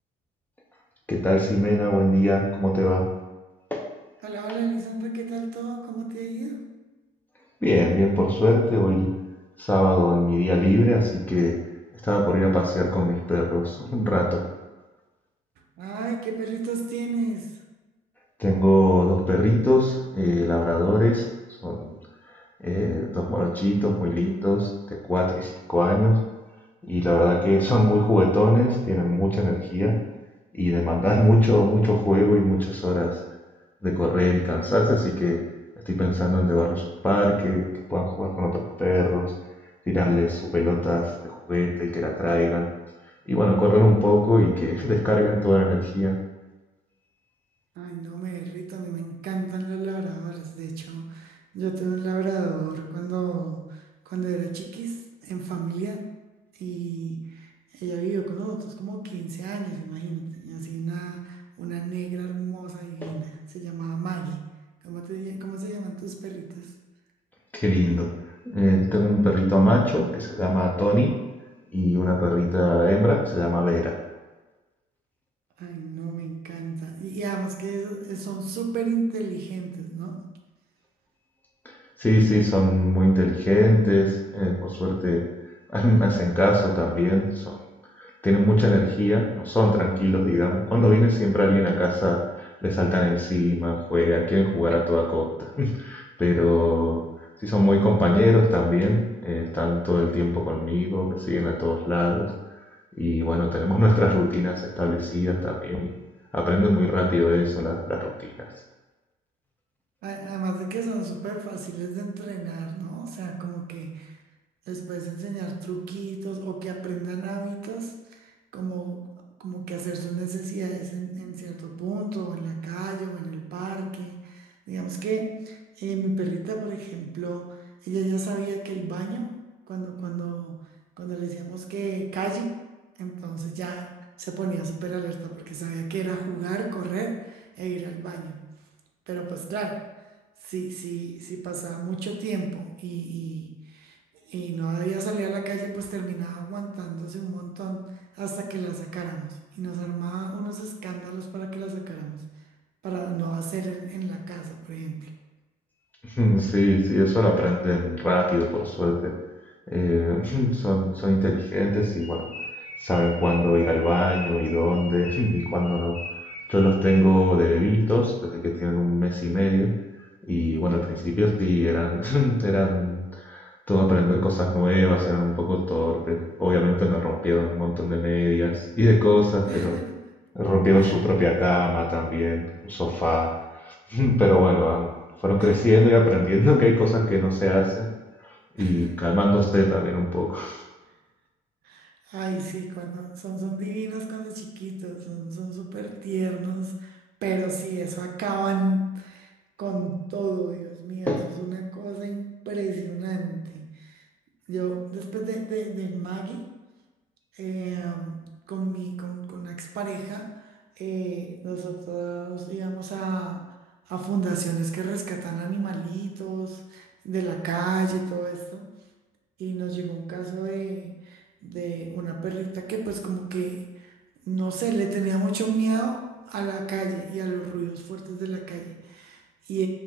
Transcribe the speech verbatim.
¿Qué tal, Ximena? Buen día, ¿cómo te va? Hola, hola, Lisandra, ¿qué tal todo? ¿Cómo te ha ido? Bien, bien, por suerte. Hoy sábado en mi día libre, así que estaba por ir a pasear con mis perros un rato. Ay, ¿qué perritos tienes? Tengo dos perritos, eh, labradores, son eh, dos morochitos muy lindos, de cuatro y cinco años, y la verdad que son muy juguetones, tienen mucha energía y demandan mucho, mucho juego y muchas horas de correr y cansarse, así que estoy pensando en llevarlos a un parque, que puedan jugar con otros perros, tirarles sus pelotas de juguete y que la traigan, y bueno, correr un poco y que descarguen toda la energía. Ay, no me derrito, a mí me encantan los labradores. De hecho, yo tuve un labrador cuando, cuando era chiquis, en familia, y ella vivió con nosotros como quince años, imagínate. Y así una, una negra hermosa, divina. Se llamaba Maggie. ¿Cómo te, cómo se llaman tus perritos? Qué lindo. Eh, tengo un perrito macho que se llama Tony y una perrita hembra que se llama Vera. Ay, no, me encanta. Y además que son súper inteligentes, ¿no? Sí, sí, son muy inteligentes, eh, por suerte a mí me hacen caso también, son, tienen mucha energía, no son tranquilos, digamos. Cuando viene siempre alguien a casa, le saltan encima, juegan, quieren jugar a toda costa. Pero sí son muy compañeros también, eh, están todo el tiempo conmigo, me siguen a todos lados. Y bueno, tenemos nuestras rutinas establecidas también. Aprenden muy rápido eso, las, las rutinas. A- Además de que son súper fáciles de entrenar, ¿no? O sea, como que les puedes enseñar truquitos o que aprendan hábitos, como, como que hacer sus necesidades en, en cierto punto, o en la calle, o en el parque. Digamos que eh, mi perrita, por ejemplo, ella ya sabía que el baño, cuando, cuando, cuando le decíamos que calle, entonces ya se ponía súper alerta porque sabía que era jugar, correr e ir al baño. Pero pues claro, si, si, si pasaba mucho tiempo y, y, y no había salido a la calle, pues terminaba aguantándose un montón hasta que la sacáramos. Y nos armaba unos escándalos para que la sacáramos, para no hacer en, en la casa, por ejemplo. Sí, sí, eso lo aprenden rápido, por suerte. Eh, son, son inteligentes y bueno, saben cuándo ir al baño y dónde y cuándo no. Yo los tengo de bebitos desde que tienen un mes y medio y bueno, al principio sí eran, eran todo aprender cosas nuevas, eran un poco torpes. Obviamente me rompieron un montón de medias y de cosas, pero rompieron su propia cama también, un sofá. Pero bueno, fueron creciendo y aprendiendo que hay cosas que no se hacen y calmándose también un poco. Ay, sí, cuando son, son divinos cuando chiquitos, son, son súper tiernos, pero sí, eso acaban con todo, Dios mío, eso es una cosa impresionante. Yo, después de, de, de Maggie, eh, con mi, con, con una expareja, eh, nosotros íbamos a, a fundaciones que rescatan animalitos de la calle, todo esto, y nos llegó un caso de, de una perrita que pues como que, no sé, le tenía mucho miedo a la calle y a los ruidos fuertes de la calle.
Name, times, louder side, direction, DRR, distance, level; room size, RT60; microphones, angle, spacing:
voice 1, 1.1-3.1 3.7-3.8 7.6-9.1 9.6-11.6 12.0-14.4 18.4-21.3 21.6-21.9 22.6-26.2 26.9-30.0 30.5-33.2 33.8-35.4 35.9-39.3 39.9-42.7 43.3-46.2 63.0-63.1 67.5-68.1 68.5-71.2 71.7-74.0 82.0-85.2 85.7-87.6 88.0-97.0 97.4-102.3 103.0-105.9 106.3-108.5 156.0-159.1 159.7-162.3 162.8-166.0 166.5-169.7 170.3-179.7 180.3-183.3 183.6-184.9 185.2-187.9 188.6-190.6 201.1-201.2, left 1 dB, 10° left, -1 dB, 0.5 m, -22 dB
voice 2, 4.2-6.7 15.8-17.5 47.8-56.1 56.6-64.5 64.8-66.7 75.6-80.3 110.0-114.2 114.7-129.3 129.7-130.7 131.0-132.6 133.0-133.9 134.2-138.4 139.1-139.8 140.4-144.0 144.3-152.3 152.8-155.1 170.5-171.1 179.5-180.0 180.8-181.0 185.4-185.7 188.6-188.9 191.6-199.3 199.6-204.0 204.5-206.5 207.3-213.5 213.9-218.7 219.4-223.9 224.2-229.7, right 4 dB, 65° right, 2 dB, 0.5 m, -31 dB
sound 1, 162.0-167.3, left 2 dB, 50° left, 1.3 m, -39 dB
3.7 x 2.4 x 3.0 m, 1.2 s
cardioid pair, 110°, 17 cm